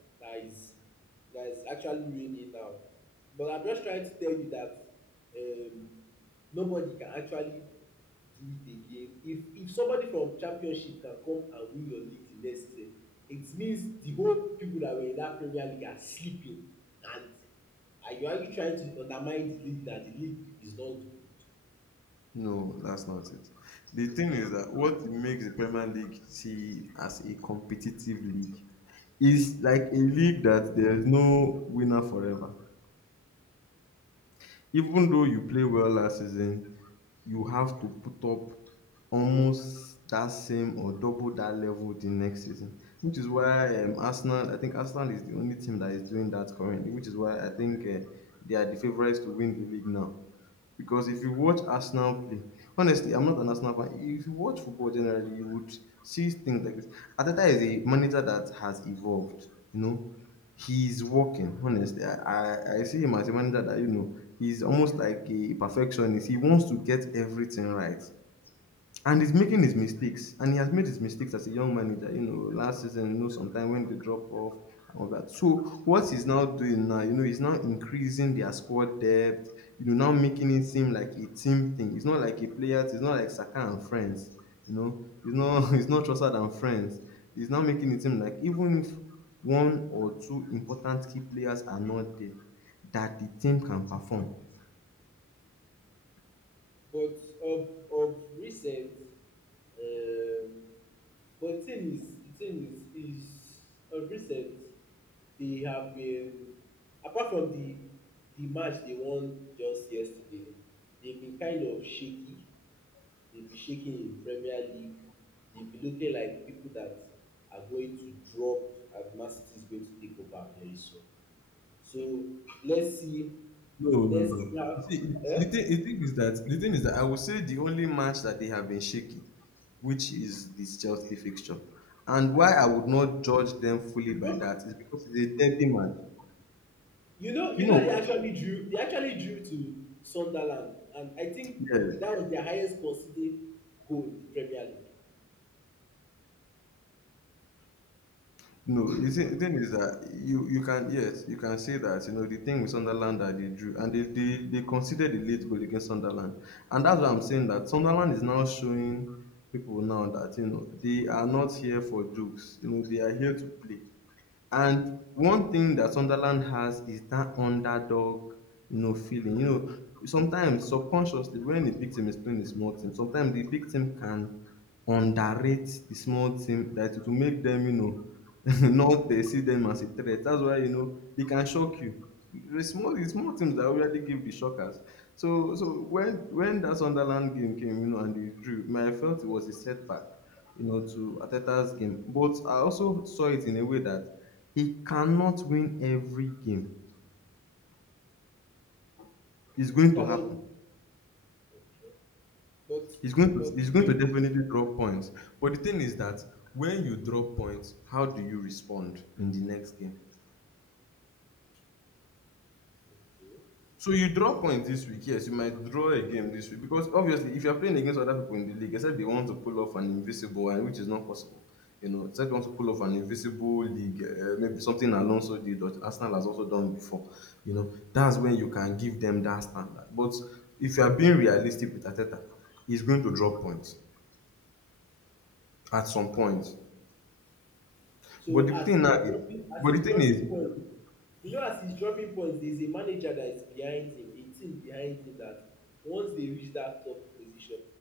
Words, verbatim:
that is that is actually raining now. But I'm just trying to tell you that um, nobody can actually do it again. If if somebody from championship can come and win your league the next season, it means the whole people that were in that Premier League are sleeping, and are you are you trying to undermine the league that the league is not good? No, that's not it. The thing is that what makes the Premier League see as a competitive league is like a league that there's no winner forever. Even though you play well last season, you have to put up almost that same or double that level the next season. Which is why um, Arsenal, I think Arsenal is the only team that is doing that currently, which is why I think uh, they are the favourites to win the league now. Because if you watch Arsenal play, honestly, I'm not an Arsenal fan. If you watch football generally, you would see things like this. Ateta is a manager that has evolved. You know, he's working. Honestly, I, I, I see him as a manager that you know he's almost like a perfectionist. He wants to get everything right, and he's making his mistakes. And he has made his mistakes as a young manager. You know, last season, you know, sometime when they drop off and all that. So what he's now doing now, you know, he's now increasing their squad depth. You know, now making it seem like a team thing. It's not like a player. It's not like Saka and friends. You know, it's not. It's not Trossard and friends. He's now making it seem like even if one or two important key players are not there, that the team can perform. But of of recent, um, but the thing is, the thing is, is of recent they have been, apart from the the match they won just yesterday, they've been kind of shaky. They've been shaking in Premier League. They've been looking like people that are going to drop, and Man City is going to take over very soon. So let's see, No, no, let's see no. You how. see, the Eh? thing, the thing is that the thing is that I would say the only match that they have been shaky, which is this Chelsea fixture, and why I would not judge them fully by that is because it's a derby match. You know, you know, they No, actually drew. They actually drew to Sunderland, and I think yes, that was their highest conceded goal in the Premier League. no. The thing, the thing is that you you can yes you can say that you know the thing with Sunderland that they drew and they they, they considered the late goal against Sunderland, and that's why I'm saying that Sunderland is now showing people now that you know they are not here for jokes. You know they are here to play. And one thing that Sunderland has is that underdog, you know, feeling. You know, sometimes subconsciously when a big team is playing a small team, sometimes the big team can underrate the small team that it will make them, you know, not uh, see them as a threat. That's why you know they can shock you. The small, the small teams that already give the shockers. So, so when when that Sunderland game came, you know, and they drew, I felt it was a setback, you know, to Ateta's game. But I also saw it in a way that he cannot win every game. It's going to Cannot. happen. Okay. But He's going to but he's going to you definitely drop points. But the thing is that when you drop points, how do you respond in the next game? okay. So you draw points this week, yes, you might draw a game this week because obviously if you're playing against other people in the league, except they want to pull off an invisible and which is not possible. You know, except they want to pull off an invisible league, uh, maybe something Alonso did or Arsenal has also done before. You know, that's when you can give them that standard. But if you are being realistic with Ateta, he's going to drop points at some point. But So the as thing he's now is, dropping, as but the he's thing is, dropping points, you know, as he's dropping points, there's a manager that is behind him, a team behind him that once they reach that top position,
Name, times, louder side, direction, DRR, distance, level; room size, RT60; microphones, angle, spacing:
voice 1, 0.2-0.7 1.3-2.8 3.3-4.7 5.3-5.9 6.5-7.6 8.4-12.9 13.3-16.6 17.0-17.3 18.0-21.0 24.1-24.5 24.7-24.8 96.9-97.1 97.4-98.9 99.8-100.6 101.4-103.6 103.9-104.5 105.4-106.5 107.0-107.8 108.4-110.5 111.0-112.4 113.3-114.9 115.5-116.9 117.5-118.6 118.9-121.0 121.8-123.3 124.1-124.9 125.2-125.5 131.0-131.1 134.1-134.5 137.2-139.7 140.0-141.6 142.0-143.3 143.9-144.8 148.9-149.0 199.7-200.3 201.8-201.9 202.7-202.8 203.4-203.5 203.8-204.0 213.2-213.4 238.2-238.7 239.1-240.5 241.2-245.4 245.8-247.6, left 1 dB, 10° left, 6 dB, 0.8 m, -36 dB
voice 2, 22.3-23.4 23.6-28.5 29.2-32.5 34.4-36.6 37.3-37.9 38.2-38.4 39.1-42.7 43.0-48.0 48.4-50.1 50.8-52.4 52.8-55.8 56.0-59.3 59.7-60.0 60.6-64.1 64.4-68.0 69.0-74.5 74.9-79.4 79.8-84.2 84.7-84.9 85.2-86.9 87.4-88.9 89.4-91.0 91.3-92.3 92.9-94.3 123.8-124.4 124.9-129.2 129.8-131.6 132.1-134.6 134.9-135.9 137.6-137.8 141.7-141.9 148.7-159.0 159.5-163.4 163.6-163.8 164.5-164.9 165.2-168.2 168.7-169.8 170.0-174.3 174.9-177.9 178.4-180.9 181.2-181.9 182.3-184.7 185.2-190.0 190.6-194.0 194.6-196.6 199.0-199.1 199.6-200.2 203.0-206.2 206.5-209.9 213.8-221.2 221.8-227.7 227.9-230.2 230.6-232.2 232.7-233.7 235.7-236.5 238.0-239.1 239.6-240.2, left 4 dB, 65° left, 11 dB, 0.5 m, -28 dB
11.5 x 4.0 x 5.2 m, 0.86 s
head